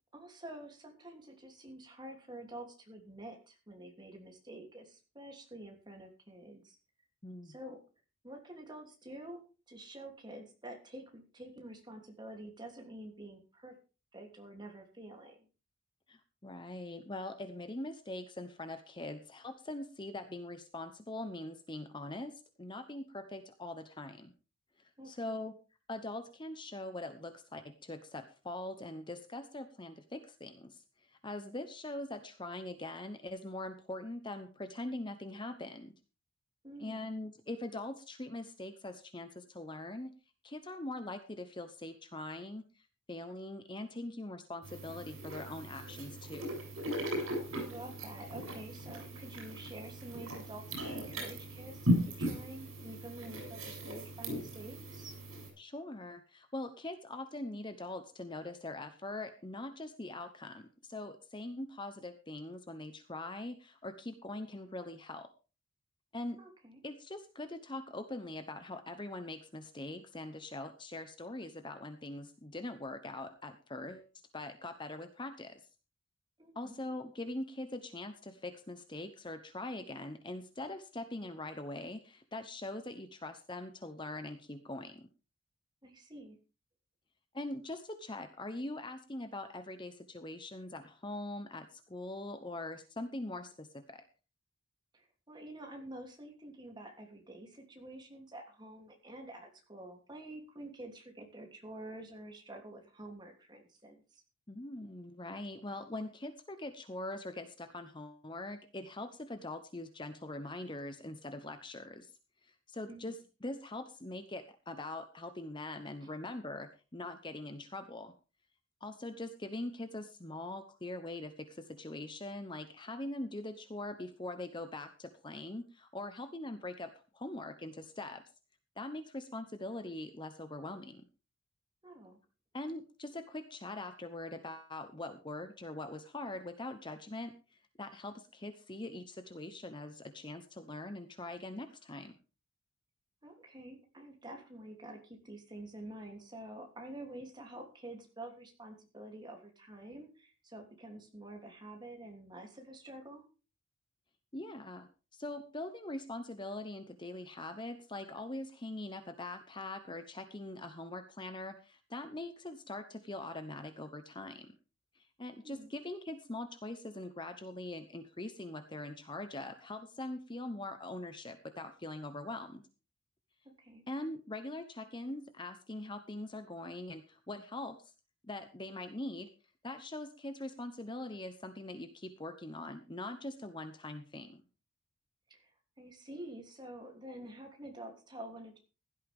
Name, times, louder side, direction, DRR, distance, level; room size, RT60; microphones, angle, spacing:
voice 1, 0.1-6.8 7.4-7.8 8.2-9.4 9.7-13.7 14.1-15.4 25.0-25.4 36.6-37.1 47.5-55.1 66.4-66.8 76.4-76.8 85.8-86.4 94.9-104.2 112.9-113.2 116.0-116.1 131.8-132.2 143.2-153.2 165.4-165.7 173.6-173.8 185.3-185.5 185.8-188.6, right 1 dB, 20° right, 2 dB, 3.0 m, -48 dB
voice 2, 7.2-7.5 16.1-22.3 22.6-24.3 24.8-25.5 25.9-35.9 36.8-40.1 40.4-46.6 55.6-65.3 66.1-66.4 66.8-75.6 76.5-85.1 87.3-94.0 104.5-112.1 112.4-118.1 118.8-128.2 128.8-131.1 132.5-137.3 137.8-142.1 154.3-164.5 164.9-172.6 173.9-177.8 178.2-179.3 179.6-184.4, left 2 dB, 25° left, 9 dB, 0.9 m, -42 dB
sound 1, 44.6-55.5, equal, 80° right, 7.7 m, -38 dB
16.0 x 12.5 x 3.6 m, 0.33 s
head